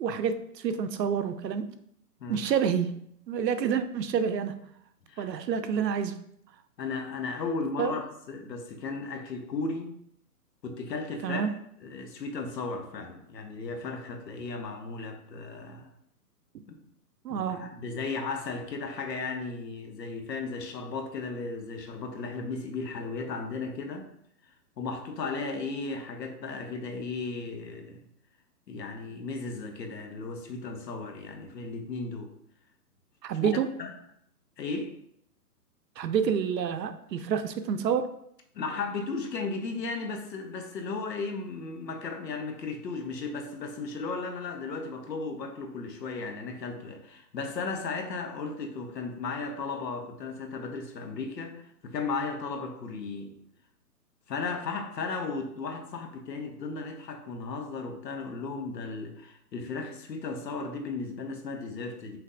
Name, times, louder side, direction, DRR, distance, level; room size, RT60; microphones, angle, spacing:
voice 1, 0.0-1.7 2.3-3.0 3.3-4.5 5.2-6.2 7.8-7.9 11.2-11.5 16.5-16.6 17.2-17.6 33.2-33.7 36.0-38.1, right 7 dB, 90° right, 10 dB, 0.6 m, -28 dB
voice 2, 6.8-9.9 10.6-11.5 11.8-15.9 17.3-24.1 24.8-28.0 28.7-32.3 33.3-33.5 33.8-33.9 34.6-34.9 38.5-53.3 54.3-62.2, left 4 dB, 90° left, 5 dB, 1.0 m, -35 dB
5.9 x 2.6 x 2.6 m, 0.71 s
hypercardioid pair, 170°, 48 cm